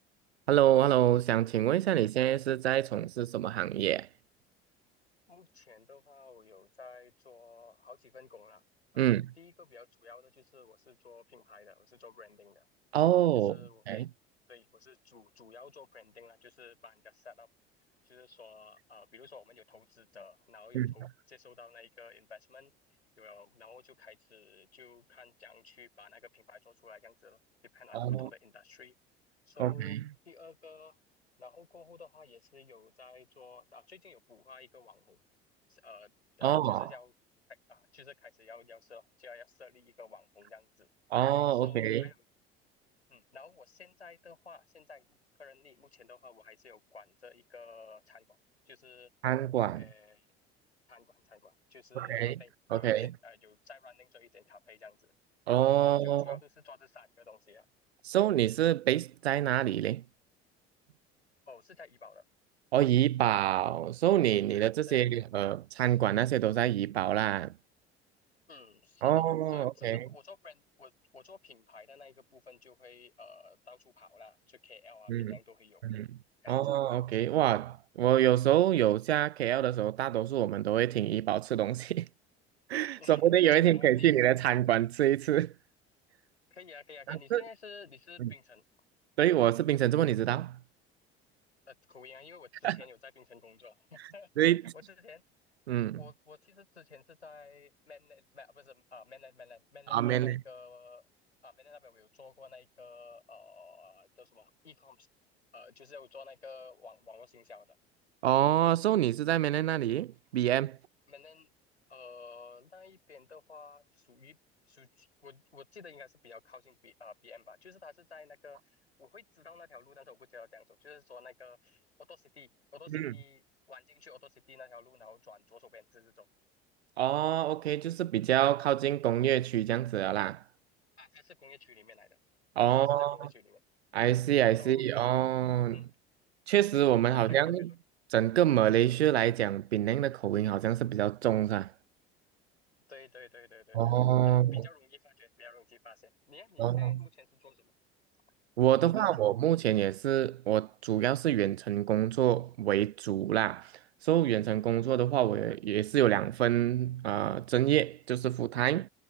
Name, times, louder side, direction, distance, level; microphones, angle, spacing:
voice 1, 0.5-4.1 9.0-9.3 12.9-13.6 13.9-14.1 20.7-20.9 27.9-28.3 29.6-30.0 36.4-36.9 41.1-42.1 49.2-49.8 52.0-52.3 52.7-53.1 55.5-56.4 58.0-60.0 62.7-67.5 69.0-70.1 75.1-75.4 75.8-76.1 76.5-82.1 82.7-85.5 87.1-87.4 88.2-88.3 89.2-90.6 92.6-92.8 94.4-94.6 95.7-96.0 99.9-100.4 108.2-110.8 122.9-123.1 127.0-130.4 132.6-133.3 133.9-135.8 136.5-137.7 138.1-141.7 143.7-144.6 146.6-147.0 148.6-153.7 154.0-158.9, right 13 dB, 85° right, 0.5 m, -27 dB
voice 2, 5.3-8.6 8.9-12.6 13.3-14.1 14.5-17.5 18.0-22.7 23.2-27.4 27.7-29.0 29.5-30.0 30.3-31.0 31.4-35.2 35.7-36.1 36.4-37.1 37.7-40.9 41.5-42.2 43.1-48.4 48.7-49.1 49.8-50.3 50.9-55.1 55.8-57.7 61.5-62.2 64.9-65.2 68.5-75.8 76.4-76.7 82.9-84.1 86.5-88.6 91.7-95.2 96.0-101.1 101.4-105.1 105.5-107.8 111.1-111.5 111.9-114.4 114.7-118.6 119.0-121.8 122.1-126.3 131.0-132.2 132.7-133.6 134.6-134.8 135.7-135.9 137.1-137.7 142.9-144.0 144.2-147.7 148.8-149.3, left 4 dB, 90° left, 5.3 m, -53 dB
figure-of-eight pair, 60°, 32 cm